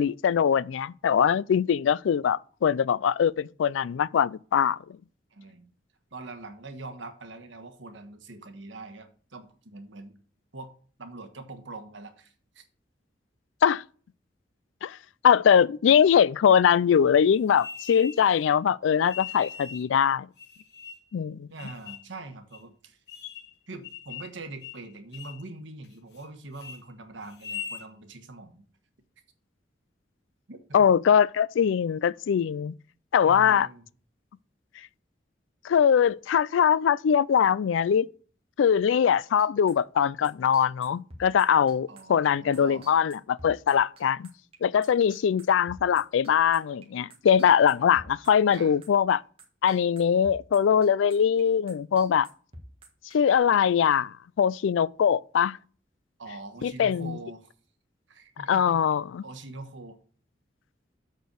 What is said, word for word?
ลิสโนนเงี้ยแต่ว่าจริงๆก็คือแบบควรจะบอกว่าเออเป็นโคนันมากกว่าหรือเปล่าเลยตอนหลังๆก็ยอมรับกันแล้วด้วยนะว่าโคนันมันสืบคดีได้ก็ก็เหมือนเหมือนพวกตำรวจก็ปลงๆกันละเอาแต่ยิ่งเห็นโคนันอยู่แล้วยิ่งแบบชื่นใจไงว่าแบบเออน่าจะไขคดีได้อืมอ่าใช่ครับผมคือผมไปเจอเด็กเปรตอย่างนี้มาวิ่งวิ่งอย่างนี้ผมก็ไม่คิดว่ามันเป็นคนธรรมดาไปเลยควรเอาไปเช็คสมองโอ้ก็ก็จริงก็จริงแต่อืว่ามคือถ้าถ้าถ้าเทียบแล้วเนี้ยลี่คือลี่อ่ะชอบดูแบบตอนก่อนนอนเนาะก็จะเอาอ๋อโคนันกับโดเรมอนอ่ะมาเปิดสลับกันแล้วก็จะมีชินจังสลับไปบ้างอะไรเงี้ยเพียงแต่หลังๆอะค่อยมาดูพวกแบบอนิเมะโซโล่เลเวลลิ่งพวกแบบชื่ออะไรอ่ะโฮชิโนโกะปะอ๋อโอที่ชิเป็โนนโคเอ่อโอชิโนโค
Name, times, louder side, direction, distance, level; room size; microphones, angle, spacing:
voice 1, 0.0-4.8 13.6-13.8 14.8-15.0 15.2-20.3 21.1-21.5 30.7-32.7 33.1-33.7 35.6-38.1 38.6-44.3 44.6-49.2 49.6-52.3 53.1-55.6 56.6-57.2 58.5-59.2, left 8 dB, 90° left, 0.3 m, -22 dB
voice 2, 5.3-5.7 6.1-10.2 10.5-10.7 11.0-12.7 21.5-23.0 23.7-28.6 30.5-30.9 33.2-33.9 41.9-42.9 48.5-48.8 56.2-57.5 58.1-58.8 59.2-60.0, right 2 dB, 85° right, 1.4 m, -43 dB
sound 1, 17.6-18.4 19.1-19.9 20.4-21.1 21.6-22.1 22.5-22.6 23.1-23.5 23.8-24.4 24.6-24.8 25.1-25.4 25.8-26.3 26.5-26.8 27.3-27.9, left 7 dB, 65° left, 1.2 m, -41 dB
sound 2, 39.4-49.1 49.4-53.4, right 1 dB, 30° right, 1.8 m, -48 dB
8.0 x 4.4 x 6.7 m
head